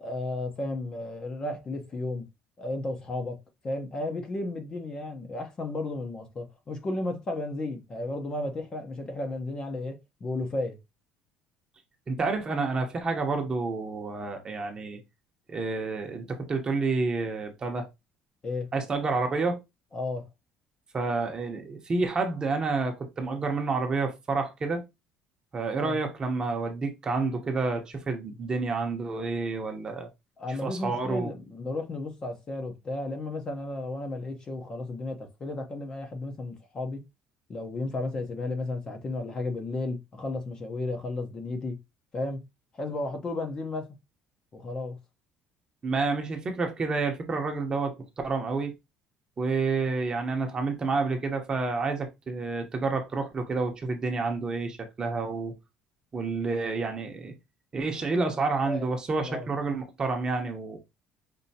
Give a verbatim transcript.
آه فاهم، آه رايح تلف يوم، آه انت واصحابك فاهم، آه بتلم الدنيا يعني احسن برضه من المواصلات. ومش كل ما تدفع بنزين يعني برضه ما بتحرق، مش هتحرق بنزين يعني ايه بألوفات. انت عارف، انا انا في حاجه برضو، آه، يعني آه، انت كنت بتقول لي آه، بتاع ده، ايه. عايز تأجر عربيه. اه. ففي حد انا كنت مأجر منه عربيه في فرح كده، فايه اه. رأيك لما اوديك عنده كده تشوف الدنيا عنده ايه، ولا آه، تشوف مفيش مشكلة، اسعاره؟ نروح نبص على السعر وبتاع. لما مثلا انا لو انا ما لقيتش وخلاص الدنيا اتقفلت، هكلم اي حد مثلا من صحابي لو ينفع مثلا يسيبها لي مثلا ساعتين ولا حاجة بالليل، اخلص مشاويري اخلص دنيتي فاهم، حسبة واحط له بنزين مثلا وخلاص. ما مش الفكره في كده، هي الفكره الراجل دوت محترم قوي، ويعني انا اتعاملت معاه قبل كده، فعايزك ت- تجرب تروح له كده وتشوف الدنيا عنده ايه شكلها، و... وال يعني ايه الش- ايه الاسعار عنده، فاهم. بس هو شكله اه. راجل محترم يعني،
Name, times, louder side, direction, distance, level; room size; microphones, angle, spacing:
voice 1, 0.0-2.3 2.6-3.4 3.6-10.8 18.4-18.7 19.9-20.3 25.7-26.0 30.4-37.0 37.5-41.8 42.1-42.4 42.8-43.9 44.5-45.0 58.7-58.9 59.2-59.5, left 2 dB, 25° left, 0.8 m, -33 dB
voice 2, 12.1-15.0 15.5-17.9 18.7-19.6 20.9-24.8 25.5-30.1 30.5-31.3 45.8-47.9 48.2-48.7 49.4-55.5 56.1-57.3 57.7-60.8, right 3 dB, 25° right, 0.8 m, -29 dB
5.2 x 2.7 x 2.7 m
cardioid pair, 155°, 3 cm